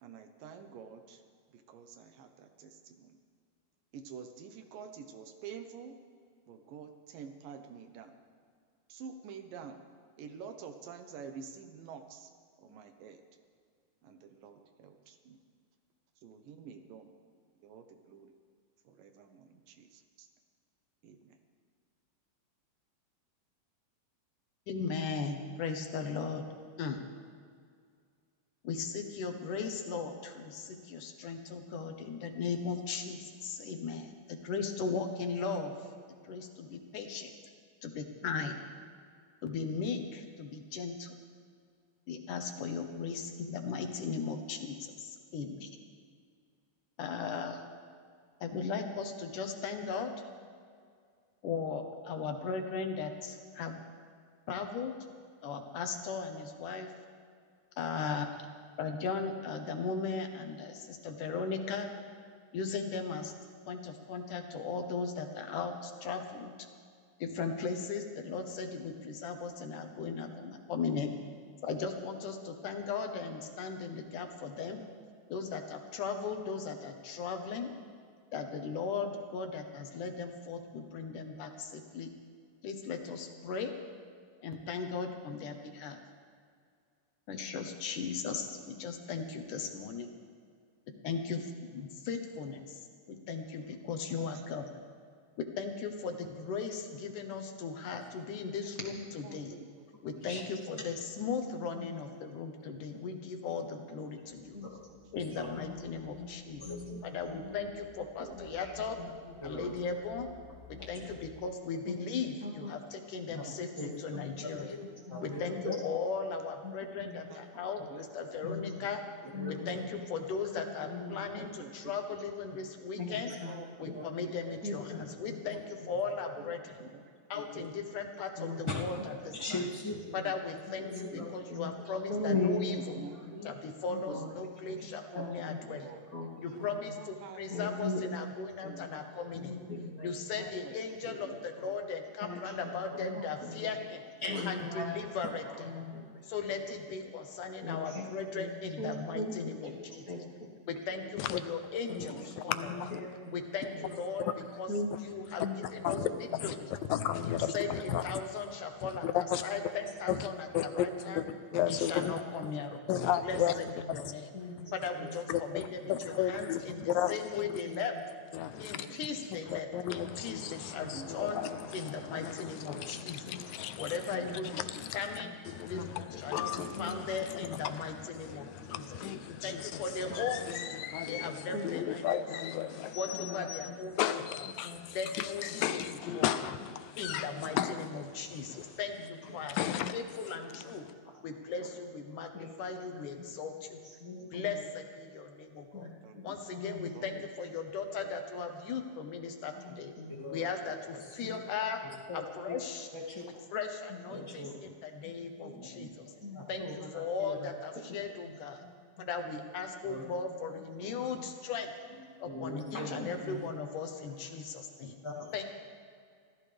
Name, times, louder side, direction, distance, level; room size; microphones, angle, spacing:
voice 1, 0.0-1.2 1.5-3.2 3.9-5.9 6.5-8.1 8.9-9.8 10.2-12.3 12.6-13.2 14.0-15.4 16.2-17.1 17.6-18.3 18.9-20.3 21.0-21.4 92.5-92.6 94.1-94.4 95.7-95.8 99.2-99.9 100.2-100.3 104.9-105.0 106.9-107.0 107.4-107.6 108.3-108.4 110.6-110.7 111.0-111.2 112.6-113.6 114.5-114.7 115.0-115.5 116.9-117.4 117.9-118.8 119.8-120.3 121.1-122.2 123.4-124.9 125.8-125.9 126.8-127.0 127.5-127.7 127.9-128.0 128.4-128.7 129.3-129.4 130.0-131.3 132.1-133.6 134.0-134.3 134.7-135.4 135.8-136.0 136.5-136.6 136.9-137.4 138.6-139.4 140.4-141.3 141.6-141.7 145.4-145.6 147.8-147.9 149.7-150.1 153.6-153.8 157.7-157.9 168.8-169.0 170.9-171.3 171.5-171.6 171.9-172.2 172.6-173.0 173.8-174.4 176.4-176.6 177.1-177.3 178.2-178.4 178.8-179.1 179.9-180.0 196.0-196.3 196.9-197.1, right 6 dB, 80° right, 2.7 m, -50 dB
voice 2, 24.7-26.4 26.8-27.0 28.6-35.9 36.2-37.3 37.8-38.6 39.4-41.2 42.1-45.7 47.0-47.6 48.4-50.3 51.4-53.8 54.5-55.0 55.4-56.9 57.8-58.3 58.8-61.9 62.5-63.3 63.7-66.5 67.2-71.1 71.6-74.8 75.3-77.7 78.3-82.1 82.6-83.7 84.4-86.0 87.3-90.1 91.0-92.8 93.1-94.7 95.6-99.5 100.0-104.6 105.1-106.6 107.0-109.0 109.4-110.3 110.7-114.7 115.2-115.6 115.8-119.0 119.5-123.3 123.8-126.8 127.3-129.6 130.1-132.8 133.4-135.9 136.4-139.5 140.0-144.0 144.5-145.7 146.3-150.0 150.7-152.2 152.4-152.5 153.3-154.2 154.6-154.7 155.0-155.4 155.7-156.0 156.4-156.5 157.2-161.2 161.7-162.8 163.2-163.4 163.9-164.3 164.7-165.8 166.0-167.9 168.6-171.4 171.7-173.3 173.8-174.6 174.9-175.3 175.7-179.0 179.4-180.5 181.1-182.3 183.0-184.2 184.9-185.8 186.1-186.3 187.0-189.6 189.9-190.9 191.2-192.3 192.6-193.8 194.3-195.9 196.2-199.9 200.3-201.8 202.1-202.9 203.5-206.1 206.5-206.7 206.9-208.6 209.0-211.7 212.2-215.0 215.3-215.4, left 5 dB, 70° left, 2.6 m, -37 dB
sound 1, 104.2-111.4, left 4 dB, 10° right, 1.4 m, -57 dB
voice 3, 105.1-105.5 106.6-106.8 109.4-109.7 110.8-110.9 113.3-113.4 113.7-114.8 115.1-115.7 119.3-119.8 123.1-123.2 123.9-124.0 127.3-127.6 128.6-130.0 130.8-131.3 133.4-133.5 133.9-134.0 144.2-144.5 164.6-165.0 171.8-172.0 173.9-174.1 200.1-201.4 202.1-202.5 202.9-203.3 204.1-204.6 205.5-207.5 209.8-210.0 211.9-213.4 215.0-215.4, left 2 dB, 10° left, 1.8 m, -41 dB
voice 4, 106.6-107.1 107.3-107.5 108.2-108.7 109.0-110.0 110.7-111.1 111.8-111.9 112.4-112.8 114.1-114.2 115.1-115.3 115.6-115.7 116.6-116.7 117.0-117.2 117.5-117.6 118.4-118.8 119.3-120.0 120.6-121.5 121.8-122.0 123.0-123.6 123.8-124.3 124.6-125.0 125.3-125.6 126.4-126.5 128.4-128.8 129.9-130.2 130.8-131.7 132.1-133.4 134.1-134.3 134.7-134.8 135.1-135.8 136.1-136.3 136.6-137.0 137.5-138.1 138.6-139.1 139.3-140.4 141.0-141.7 142.2-143.7 144.3-145.1 145.5-146.1 146.5-146.6 147.0-147.1 147.6-148.1 148.3-148.5 148.8-150.5 151.9-153.3 153.7-153.9 154.2-154.3 154.7-154.9 155.4-156.5 157.6-157.7 159.0-159.2 160.1-160.2 161.1-161.2 161.5-161.8 162.4-162.5 162.9-163.0 163.3-163.5 163.8-164.0 164.3-164.7 165.0-165.2 167.6-168.0 168.4-168.9 170.0-170.2 170.4-171.2 172.1-172.3 172.7-173.4 174.1-174.5 175.2-175.3 175.7-175.9 176.6-177.0 177.3-177.6 179.0-179.2 180.1-180.4 180.7-181.7 183.1-183.8 184.6-184.8 185.5-185.7 189.0-189.5 190.3-190.7 191.0-191.1 192.3-192.5 192.9-193.3 193.8-194.5 195.7-197.2 198.0-198.1 199.5-200.3 201.2-201.4 203.9-204.2 205.0-205.6 206.2-206.8 207.7-209.1 210.0-210.1 210.4-211.3 212.4-212.5 213.0-213.2 214.2-214.5 214.8-214.9, left 3 dB, 45° left, 1.2 m, -41 dB
voice 5, 155.4-158.1 158.8-159.4 160.1-160.3 160.5-160.9 161.2-162.2 162.9-163.6 163.9-164.1 165.3-167.5 168.3-168.9 169.3-188.8 189.5-190.0 190.8-190.9, left 11 dB, 85° left, 2.4 m, -35 dB
25.0 x 16.0 x 3.4 m
omnidirectional pair, 3.9 m